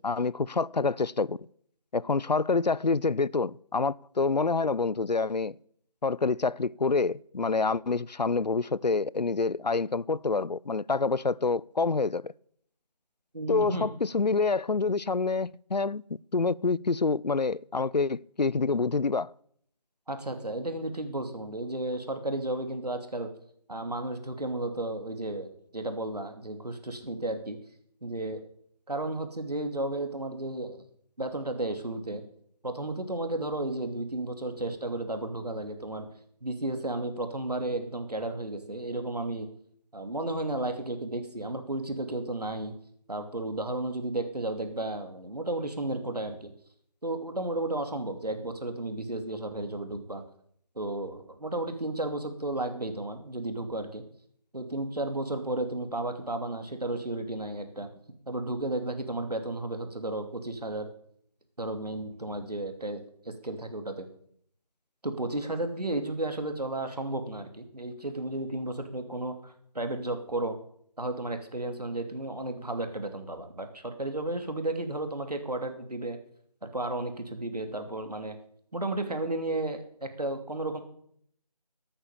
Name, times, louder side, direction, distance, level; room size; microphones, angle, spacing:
voice 1, 0.0-1.4 1.9-5.6 6.0-12.3 13.5-16.0 16.3-19.3, left 4 dB, 80° left, 0.6 m, -27 dB
voice 2, 13.3-13.9 20.1-23.3 23.7-27.6 28.0-28.4 28.9-30.8 31.2-32.2 32.6-36.1 36.4-39.5 39.9-42.7 43.1-46.5 47.0-50.2 50.8-54.0 54.5-57.9 58.3-60.9 61.6-64.1 65.0-70.6 71.0-76.2 76.6-78.4 78.7-80.8, right 2 dB, 70° right, 2.9 m, -33 dB
16.0 x 8.9 x 7.2 m
figure-of-eight pair, 170°, 21 cm